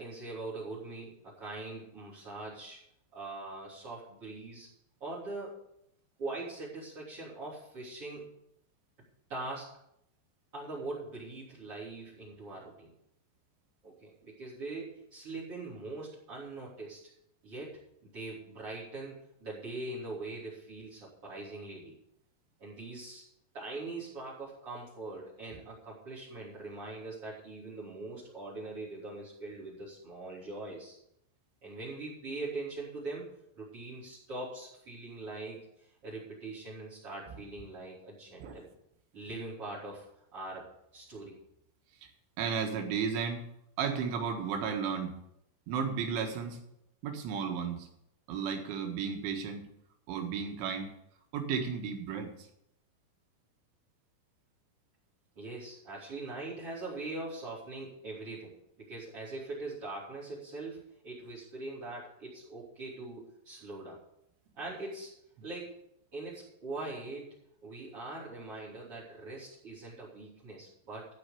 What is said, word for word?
can say about a good meal, a kind massage, a soft breeze, or the quiet satisfaction of fishing task are the what breathe life into our routine. Okay, because they slip in most unnoticed, yet they brighten the day in the way they feel surprisingly deep. And these tiny spark of comfort and accomplishment remind us that even the most ordinary rhythm is filled with the small joys. And when we pay attention to them, routine stops feeling like a repetition and start feeling like a gentle, living part of our story. And as the days end, I think about what I learned. Not big lessons, but small ones, like uh, being patient, or being kind, or taking deep breaths. Yes, actually, night has a way of softening everything because, as if it is darkness itself, it whispering that it's okay to slow down. And it's like in its quiet, we are reminder that rest isn't a weakness but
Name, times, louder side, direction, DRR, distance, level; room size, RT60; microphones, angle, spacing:
voice 1, 0.0-2.8 3.1-4.7 5.0-5.7 6.2-8.3 9.3-9.7 10.5-12.9 13.8-17.1 17.4-22.0 22.6-23.3 23.5-31.0 31.6-33.3 33.5-38.7 39.1-40.1 40.3-41.4 55.4-58.5 58.8-64.0 64.5-65.1 65.4-65.8 66.1-71.1, right 2 dB, 35° right, -4 dB, 3.8 m, -42 dB
voice 2, 42.4-43.5 43.8-45.2 45.7-46.6 47.0-47.9 48.3-49.7 50.1-50.9 51.3-52.4, right 6 dB, 85° right, 3 dB, 4.0 m, -33 dB
15.0 x 5.6 x 6.9 m, 0.77 s
omnidirectional pair, 5.2 m